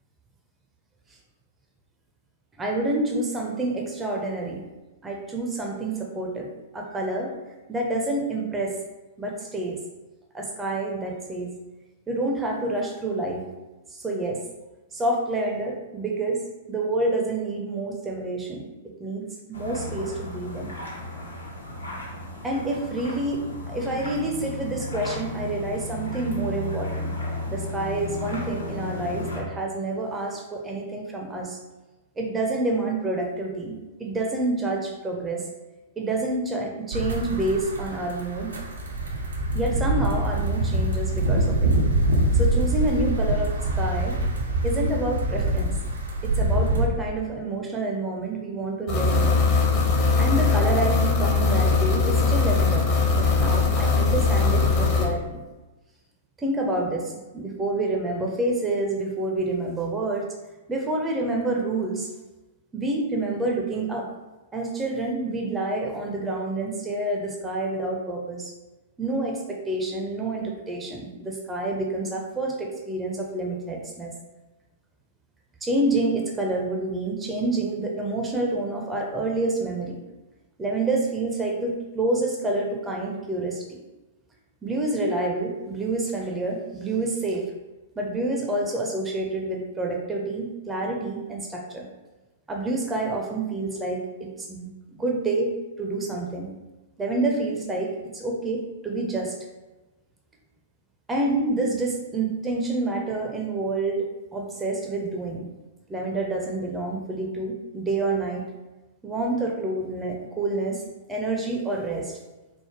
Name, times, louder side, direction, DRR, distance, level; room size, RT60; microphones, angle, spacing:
voice 1, 2.6-4.6 5.0-6.5 6.7-7.3 7.7-8.7 9.2-9.8 10.3-11.6 12.1-13.5 13.9-14.4 14.9-16.4 16.7-18.7 19.0-20.7 22.4-27.1 27.5-31.6 32.2-35.5 36.0-38.5 39.5-41.7 42.3-44.2 44.6-45.8 46.2-49.4 50.2-55.4 56.4-60.3 60.7-62.1 62.7-64.1 64.5-68.5 69.0-74.1 75.6-80.0 80.6-83.8 84.6-87.5 88.0-91.9 92.5-96.5 97.0-99.3 101.1-104.1 104.3-105.4 105.9-108.4 109.0-110.8 111.1-112.1, right 2 dB, 15° right, 0 dB, 0.5 m, -28 dB
sound 1, 19.5-29.4, left 1 dB, 75° left, 0.8 m, -34 dB
sound 2, 36.9-46.9, right 1 dB, 70° right, 0.5 m, -24 dB
industrial blower recording, 48.9-55.1, left 4 dB, 35° left, 0.7 m, -21 dB
3.3 x 2.1 x 3.2 m, 1.1 s
figure-of-eight pair, 105°, 0 cm